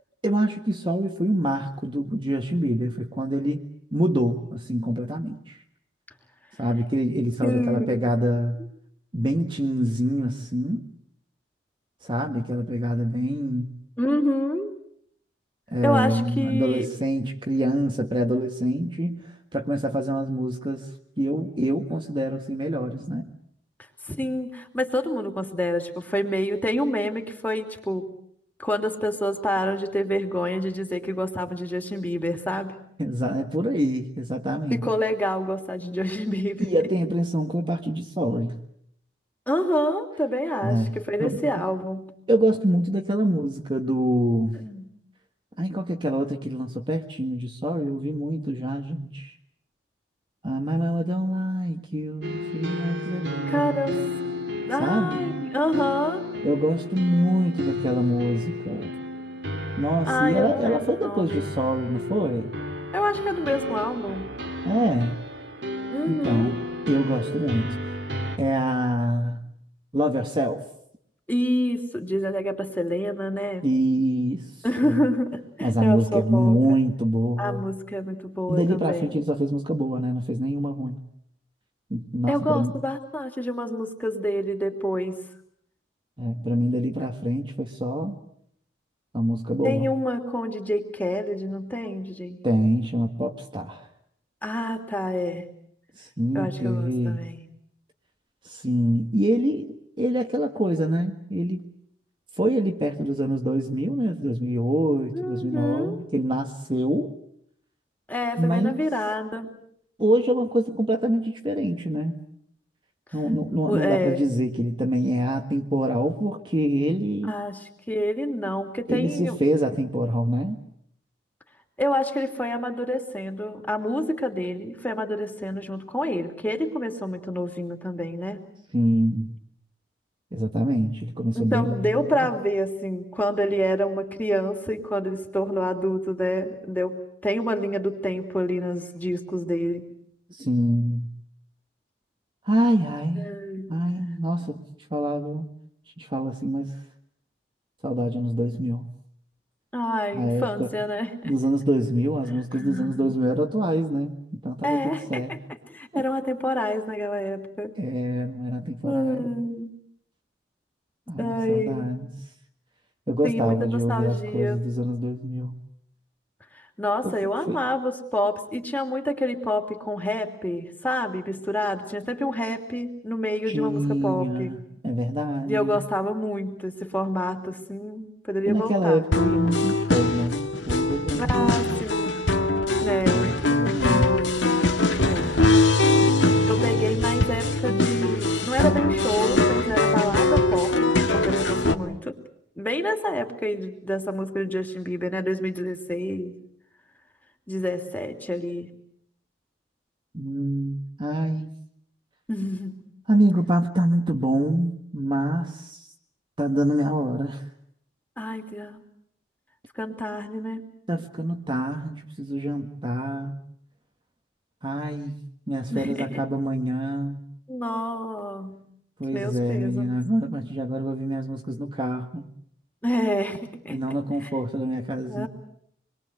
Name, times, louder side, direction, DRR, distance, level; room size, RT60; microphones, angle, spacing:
voice 1, 0.2-3.6 3.9-5.6 6.6-8.6 9.1-10.8 12.0-13.7 15.7-20.9 21.2-23.3 33.0-34.8 36.7-38.6 40.6-40.9 41.2-41.4 42.3-44.6 45.6-49.3 50.4-53.8 54.8-55.2 56.4-58.9 59.8-62.5 64.6-65.2 66.1-66.5 66.9-67.8 68.4-69.4 69.9-70.6 73.6-74.5 74.8-75.0 75.6-77.7 78.5-81.0 81.9-82.8 86.2-88.2 89.1-89.9 92.4-93.8 96.0-97.2 98.4-101.7 102.4-107.1 108.4-108.8 110.0-112.2 113.1-117.3 118.9-120.6 128.7-129.3 130.3-132.3 140.3-141.1 142.4-143.4 143.7-144.6 144.9-145.4 146.0-146.7 147.8-148.9 150.1-150.7 151.2-154.1 154.4-155.3 155.9-156.0 157.8-159.3 161.1-162.1 163.1-165.5 167.0-167.1 167.5-167.6 173.5-174.6 174.8-175.8 178.5-180.4 180.6-181.8 183.1-184.2 186.0-187.0 200.1-201.5 203.1-205.9 206.4-207.4 210.9-213.4 214.6-215.1 215.5-217.2 219.0-222.3 223.7-225.3, equal, 25° right, 4 dB, 1.7 m, -25 dB
voice 2, 7.4-8.1 14.0-14.7 15.8-16.8 24.1-28.1 28.6-32.8 34.7-36.7 39.5-42.1 44.6-44.9 53.5-53.9 54.7-56.2 60.1-61.4 62.9-64.4 65.9-66.6 71.3-73.7 74.6-76.6 77.4-79.0 82.3-85.2 89.6-92.4 94.4-95.4 96.3-97.5 105.1-106.0 108.1-109.5 113.5-114.2 117.2-119.4 121.8-128.4 131.3-137.0 137.2-139.8 143.2-143.8 149.7-151.3 152.5-153.2 154.6-155.4 155.7-157.7 158.8-159.7 161.2-161.9 163.2-164.6 166.8-174.6 175.5-179.0 181.2-182.1 182.8-183.4 185.0-185.4 186.5-192.2 192.6-196.3 197.5-198.7 202.3-202.9 208.2-208.8 209.7-210.6 215.7-216.2 217.5-218.7 219.1-220.0 222.8-223.8 224.2-224.3 225.0-225.3, equal, 10° left, 4 dB, 3.1 m, -27 dB
sound 1, 52.2-68.4, left 1 dB, 70° right, 2.7 m, -32 dB
sound 2, 179.1-191.7, left 2 dB, 90° left, 2.0 m, -22 dB
28.0 x 22.5 x 8.1 m, 0.70 s
head